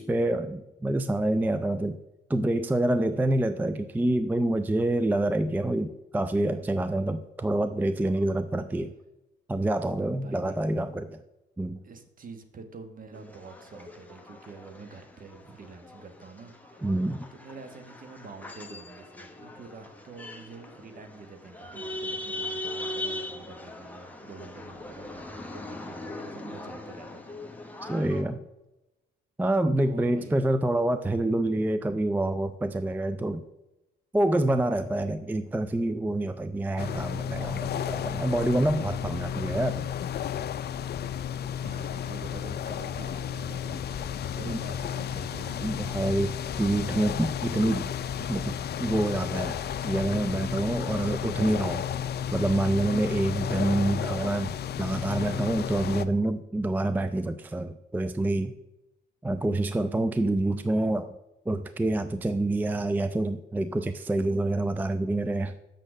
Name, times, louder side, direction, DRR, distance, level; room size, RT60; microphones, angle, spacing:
voice 1, 0.0-2.0 2.3-8.9 9.5-11.2 11.6-11.8 16.8-17.3 27.8-28.4 29.4-33.4 34.1-39.9 44.5-44.6 45.6-46.3 46.6-47.9 48.3-49.6 49.8-51.9 52.3-58.5 59.2-61.1 61.5-65.5, right 1 dB, 10° right, 11 dB, 0.4 m, -27 dB
voice 2, 10.1-10.6 11.8-16.9 17.3-28.1 29.8-30.4 41.2-46.0, right 4 dB, 45° right, 8 dB, 1.3 m, -46 dB
sound 1, 13.1-28.2, left 1 dB, 10° left, 1.2 m, -40 dB
sound 2, 36.8-56.0, left 9 dB, 55° left, 0.5 m, -33 dB
6.5 x 6.4 x 6.2 m, 0.98 s
cardioid pair, 90°, 20 cm